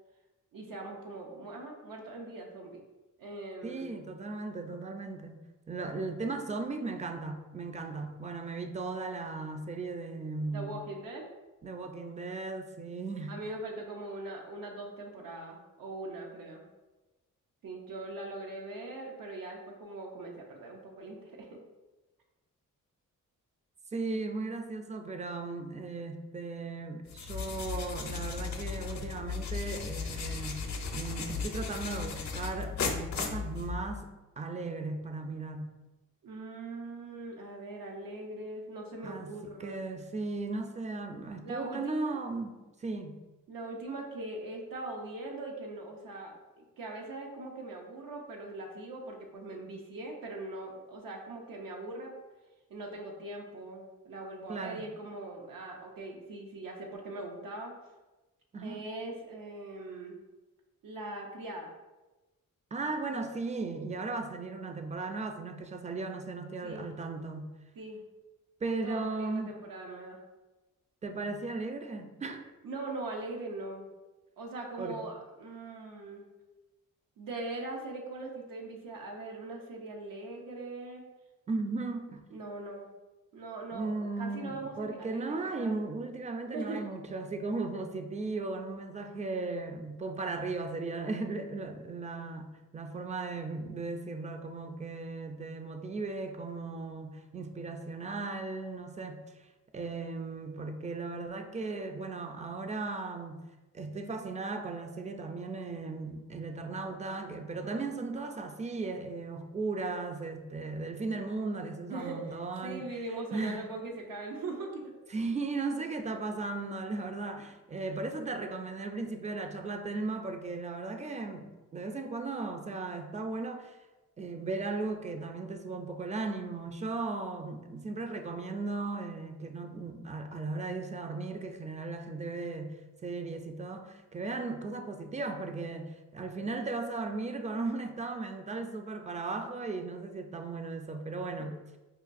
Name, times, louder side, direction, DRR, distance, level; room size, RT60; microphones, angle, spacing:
voice 1, 0.5-2.8 3.2-3.9 5.9-6.0 10.5-11.3 13.3-16.7 17.6-21.6 36.2-39.8 41.4-42.2 43.5-52.1 52.7-57.7 58.6-60.2 60.8-61.7 66.6-66.9 67.8-68.0 68.6-70.2 72.6-73.9 74.4-76.3 77.2-81.0 82.3-82.9 83.3-85.8 86.5-86.8 107.6-107.8 111.9-114.9, right 2 dB, 80° right, 0 dB, 0.6 m, -41 dB
voice 2, 3.6-5.4 5.7-10.8 11.6-13.4 23.9-34.1 34.4-35.8 39.0-39.3 39.6-43.2 54.5-54.8 58.5-58.8 62.7-67.5 68.6-69.6 71.0-72.4 74.8-75.0 81.5-82.3 83.7-99.5 99.7-103.4 103.7-112.9 113.3-113.6 115.1-123.8 124.2-141.6, right 3 dB, 20° right, 6 dB, 0.3 m, -36 dB
sound 1, 27.1-34.1, left 5 dB, 55° left, 0.5 m, -36 dB
4.8 x 2.2 x 2.5 m, 1.1 s
cardioid pair, 70°, 34 cm